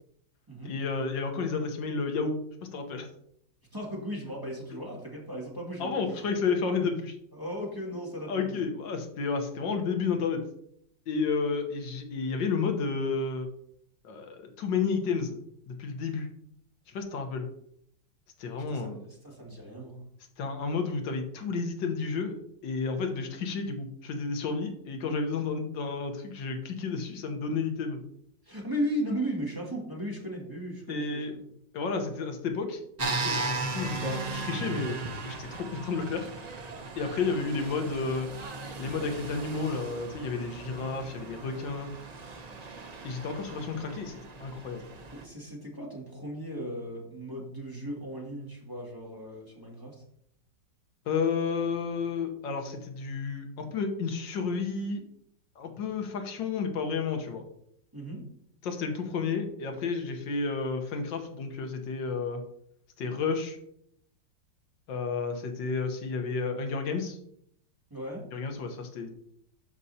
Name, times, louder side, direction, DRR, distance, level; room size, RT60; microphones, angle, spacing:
voice 1, 0.6-2.4 2.7-3.1 5.8-7.2 8.3-10.4 11.1-13.5 14.0-15.4 15.7-16.3 16.9-17.5 18.4-19.1 20.4-28.0 30.9-31.3 31.7-35.0 35.2-36.3 37.0-38.3 38.8-41.9 43.0-44.8 51.1-55.0 55.6-57.4 58.6-62.4 63.0-63.6 64.9-67.2 68.3-69.1, left 4 dB, 90° left, 5 dB, 1.8 m, -31 dB
voice 2, 3.7-6.0 7.3-8.7 18.7-20.0 28.4-31.4 45.1-50.0 57.9-58.2 67.9-68.3, equal, 10° right, -4 dB, 2.2 m, -36 dB
sound 1, 33.0-45.2, right 3 dB, 85° right, 0.3 m, -37 dB
12.5 x 5.5 x 2.8 m, 0.71 s
omnidirectional pair, 1.9 m